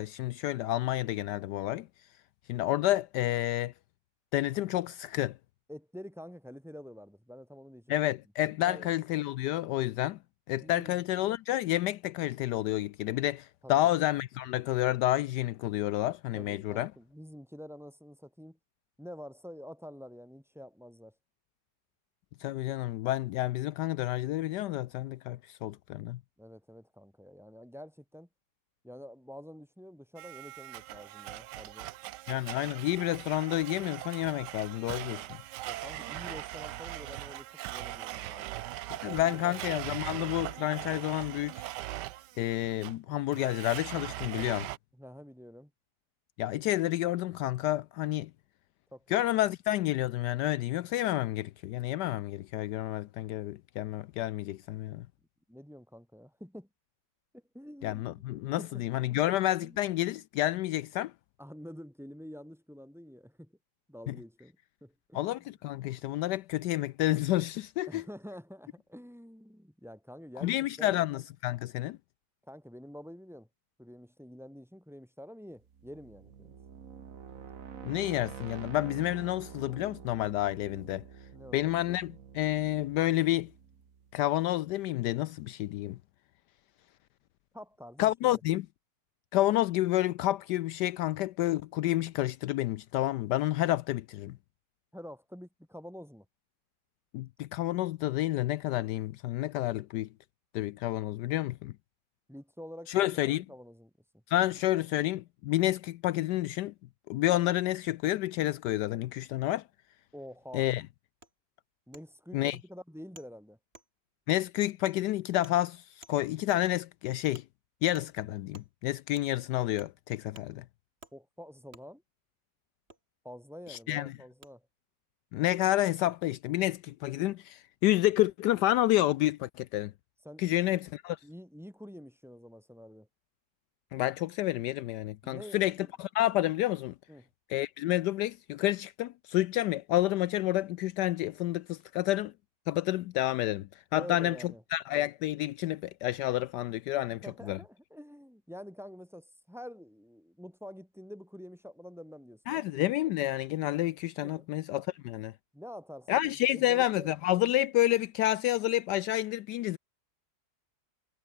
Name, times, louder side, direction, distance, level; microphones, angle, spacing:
voice 1, 0.0-1.9 2.5-3.7 4.3-5.4 7.9-10.2 10.5-16.9 22.4-26.2 32.3-35.2 39.0-41.6 42.4-44.7 46.4-48.3 49.1-55.1 57.8-61.1 64.1-64.2 65.1-68.0 70.4-72.0 77.8-81.0 81.5-83.5 84.1-86.0 88.0-88.7 89.3-94.4 97.1-100.1 100.5-101.7 102.9-103.4 104.3-106.7 107.1-109.6 110.5-110.8 112.3-112.6 114.3-117.4 117.8-120.6 123.7-124.1 125.3-129.9 130.4-131.2 133.9-136.9 137.5-142.3 142.7-144.4 144.7-147.6 152.5-155.3 156.1-159.8, left 15 dB, 75° left, 1.1 m, -29 dB
voice 2, 5.7-7.9 8.6-8.9 10.6-11.0 13.6-13.9 16.3-18.6 19.0-21.1 26.4-28.3 28.8-31.9 35.6-38.5 39.1-39.6 44.9-45.7 48.9-49.1 55.5-56.7 57.3-58.2 58.6-58.8 59.6-59.8 61.4-63.5 63.9-65.4 67.9-70.5 70.8-70.9 72.5-73.5 73.8-76.5 81.3-81.8 87.5-88.3 94.9-96.2 102.3-103.2 103.5-103.9 110.1-110.7 111.9-113.6 121.1-122.0 123.2-124.6 130.2-130.8 131.2-133.1 135.2-135.9 137.1-137.3 143.9-144.6 147.0-152.6 154.2-154.5 155.5-157.1, equal, ahead, 3.1 m, -47 dB
Domestic sounds home sounds, 30.2-44.8, right 15 dB, 80° right, 1.3 m, -41 dB
sound 1, 75.7-84.5, right 7 dB, 50° right, 1.8 m, -48 dB
Wood, 111.2-111.3 111.9-112.0 112.5-112.6 113.1-113.3 113.7-113.9 114.3-114.4 114.8-115.0 115.4-115.5 116.0-116.1 116.6-116.8 117.3-117.5 117.9-118.1 118.5-118.7 119.1-119.3 119.8-119.9 120.3-120.5 121.0-121.1 121.7-121.8 122.9-123.0 123.7-123.8 124.4-124.5, right 2 dB, 35° right, 3.7 m, -52 dB
omnidirectional pair, 1.9 m